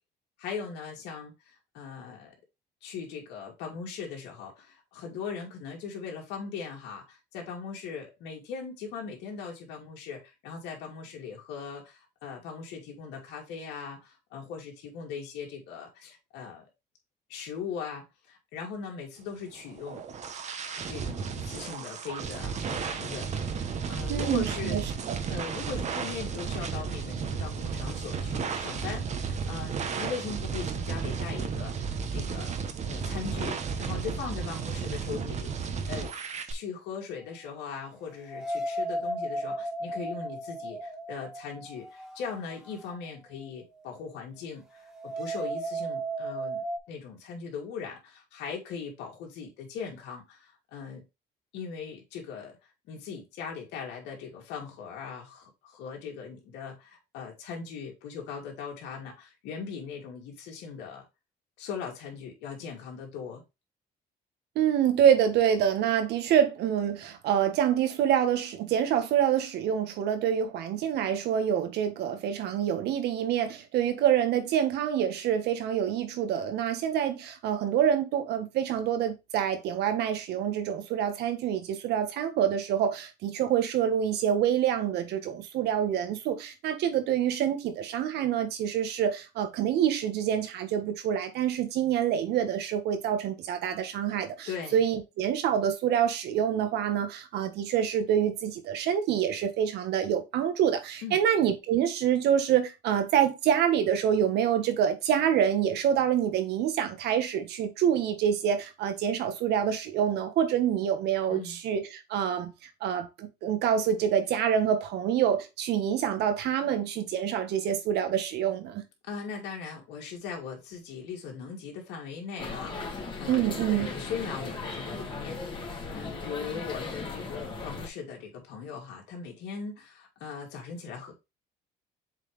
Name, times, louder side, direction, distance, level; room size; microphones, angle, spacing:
voice 1, 0.4-2.3 2.8-16.7 17.3-20.0 20.6-24.8 25.3-32.6 32.8-36.1 36.5-46.6 46.9-51.0 51.5-52.6 52.9-61.0 61.6-63.4 94.5-94.8 101.0-101.2 111.3-111.6 119.1-131.1, left 6 dB, 90° left, 2.5 m, -40 dB
sound 1, 19.6-36.5, right 6 dB, 45° right, 1.1 m, -33 dB
voice 2, 24.1-25.2 64.5-112.5 112.8-118.8 123.3-123.9, right 9 dB, 80° right, 1.5 m, -26 dB
sound 2, 37.2-37.3 38.1-43.1 43.4-43.5 44.9-46.8, right 1 dB, 5° right, 1.6 m, -35 dB
sound 3, 122.4-127.9, left 4 dB, 30° left, 2.1 m, -37 dB
7.3 x 4.2 x 3.3 m
cardioid pair, 110°, 17 cm